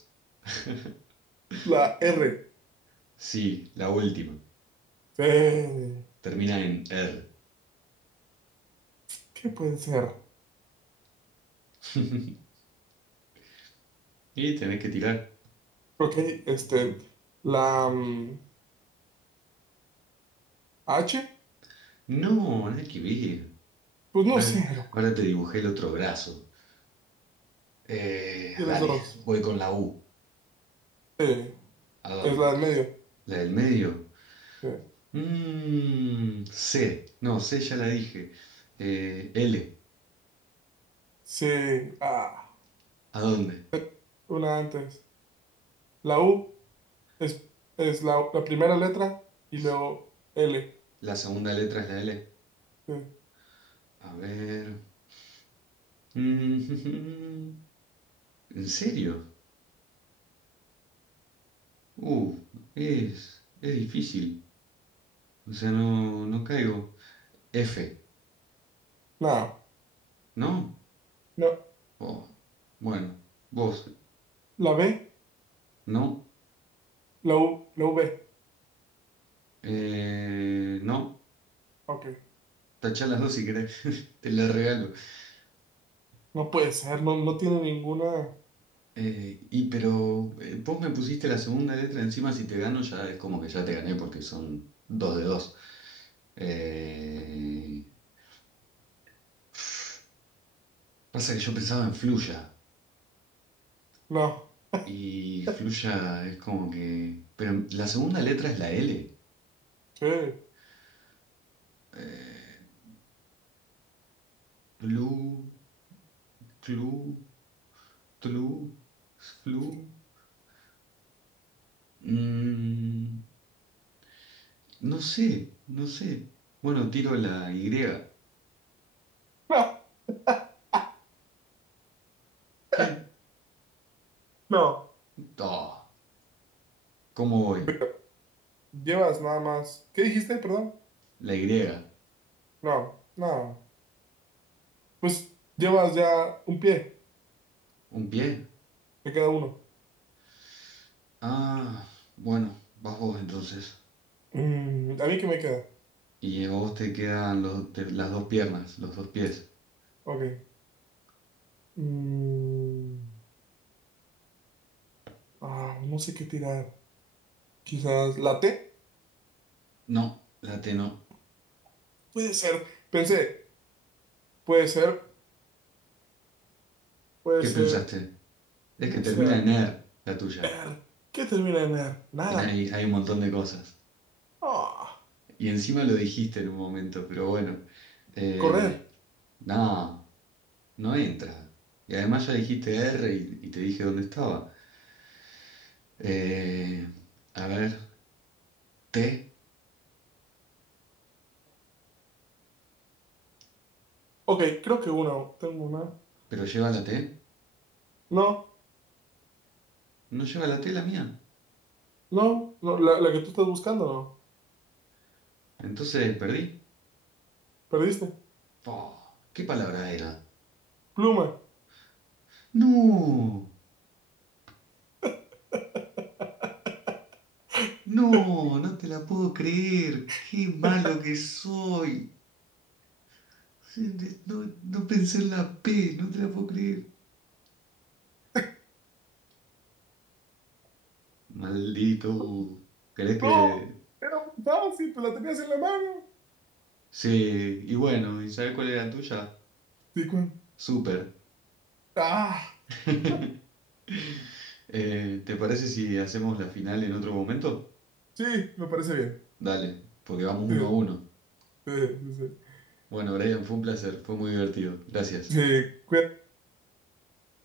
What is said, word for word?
La R. Sí, la última. Sí. Termina en R. ¿Qué puede ser? Y tenés que tirar. Ok, este. La. Um, H. No, nada que ver. Pues no ahora, sé. Ahora te dibujé el otro brazo. Eh, dale, voy con la U. Sí. Es la del medio. ¿La del medio? Sí. Mm, C. No, C ya la dije. Eh, L. Sí. Ah. ¿A dónde? Una antes. La U es, es la, la primera letra y luego L. La segunda letra es la L. Sí. A ver. ¿En serio? Uh, es, es difícil. O sea, no, no caigo. F. No. ¿No? No. Oh, bueno, vos. ¿La B? No. ¿La U? ¿La V? Eh, no. Ok. Tachá las dos si querés. Te las regalo. No puede ser, no, no tiene ninguna... Eh, y pero eh, vos me pusiste la segunda letra encima, si te gano ya es como que ya te gané porque son dos de dos. Eh... Pasa que yo pensaba en Fluya. No. Y Fluya es como que... Pero la segunda letra es la L. Sí. Eh... Blue... Clu... Tlu... Flu... Mm... No sé, no sé. Bueno, tiro la Y. No. ¿Qué? No. Oh. ¿Cómo voy? Llevas nada más... ¿Qué dijiste, perdón? La Y. No, no. Pues llevas ya un pie. ¿Un pie? Me queda uno. Ah, bueno, vas vos entonces. Mm, ¿a mí qué me queda? Y a vos te quedan los, te, las dos piernas, los dos pies. Ok. Mm. Ah, no sé qué tirar. Quizás la T. No, la T no. Puede ser. Pensé. Puede ser. Puede ¿Qué ser. pensaste? Es que o termina sea, en R, la tuya. R. ¿Qué termina en R? Nada. Hay, hay un montón de cosas. Oh. Y encima lo dijiste en un momento, pero bueno. Eh, ¿Correr? No, no entra. Y además ya dijiste R y, y te dije dónde estaba. Eh, a ver. T. Ok, creo que una. Tengo una. ¿Pero lleva la T? No. ¿No lleva la T la mía? No, no la, la que tú estás buscando no. Entonces perdí. ¿Perdiste? Oh, ¿qué palabra era? Pluma. No. No, no te la puedo creer. Qué malo que soy. No, no pensé en la P, no te la puedo creer. Maldito. ¿Querés que...? No, era muy fácil, te la tenías en la mano. Sí, y bueno, ¿y sabes cuál era tuya? Sí, ¿cuál? Súper. Ah. eh, ¿Te parece si hacemos la final en otro momento? Sí, me parece bien. Dale, porque vamos sí. uno a uno. Sí, sí, sí. Bueno, Brian, fue un placer, fue muy divertido. Gracias. Sí, cuídate.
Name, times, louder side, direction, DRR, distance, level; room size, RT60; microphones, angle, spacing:
voice 1, 0.4-0.9 1.5-1.7 3.2-4.4 6.2-7.2 11.8-12.3 13.4-13.7 14.4-15.2 21.7-23.5 24.3-24.5 24.9-26.4 27.9-29.9 32.0-32.5 33.3-34.6 35.1-39.7 43.1-43.6 49.6-49.7 51.0-52.2 54.0-54.8 55.1-55.4 56.1-57.6 58.5-59.2 62.0-62.4 62.8-64.3 65.5-67.2 67.5-67.9 70.4-70.7 72.0-72.3 72.8-73.1 73.5-73.8 75.9-76.1 79.6-81.1 82.8-85.4 89.0-94.6 94.9-96.1 96.4-97.8 98.3-98.4 99.5-100.0 101.1-102.5 104.9-109.0 112.0-112.6 114.8-115.5 116.6-117.2 118.2-118.7 119.2-119.9 122.0-123.2 124.1-124.4 124.8-125.4 125.7-126.2 126.6-128.0 132.7-132.9 135.4-135.8 137.2-137.7 141.2-141.8 147.9-148.4 150.3-150.9 151.2-152.6 152.8-153.7 156.2-159.4 169.9-170.1 170.4-170.9 177.4-178.0 178.8-179.7 180.1-180.5 182.3-183.7 185.4-188.7 189.4-190.0 190.8-191.4 191.9-194.4 195.0-195.7 196.0-197.0 197.3-197.8 198.9-199.2 206.3-207.1 210.1-211.1 215.6-216.5 218.6-219.1 219.3-220.2 221.7-221.8 222.3-223.5 227.9-232.0 233.6-236.8 241.3-242.6 243.0-243.6 246.9-249.3 250.6-251.0 252.7-253.3 253.9-257.6 259.4-259.8 260.1-261.0 262.9-265.3, right 4 dB, 80° right, 5 dB, 0.8 m, -29 dB
voice 2, 1.6-2.4 5.2-6.0 9.6-10.1 16.0-17.0 17.4-18.4 20.9-21.3 24.1-24.8 28.6-29.0 31.2-31.5 32.2-32.9 34.6-34.8 41.3-42.4 44.3-44.9 46.0-46.4 47.2-47.4 47.8-49.1 49.5-50.0 50.4-50.7 52.9-53.1 69.2-69.5 71.4-71.5 74.6-75.0 77.2-78.1 81.9-82.2 86.3-88.3 104.1-104.4 104.7-104.8 110.0-110.3 129.5-129.7 130.3-130.4 130.7-130.8 132.7-132.9 134.5-134.7 138.7-140.7 142.6-143.6 145.0-145.2 145.6-146.8 149.0-149.5 154.3-155.6 160.1-160.4 161.8-163.1 165.4-166.7 167.7-168.5 172.2-173.3 174.5-174.9 177.3-177.7 178.8-179.3 180.4-180.8 181.1-182.5 184.4-185.0 188.4-188.7 204.3-205.9 208.1-208.4 212.1-214.1 217.7-218.1 221.0-221.3 225.0-225.1 225.5-225.6 226.4-226.5 226.9-227.0 227.5-227.7 230.1-230.2 238.3-238.4 243.2-243.5 244.0-246.0 250.0-250.3 252.0-252.5 258.2-259.1 260.5-260.7 261.7-262.3 265.3-266.0, right 4 dB, 20° right, 7 dB, 0.5 m, -26 dB
3.7 x 3.1 x 2.4 m, 0.39 s
cardioid pair, 90°, 20 cm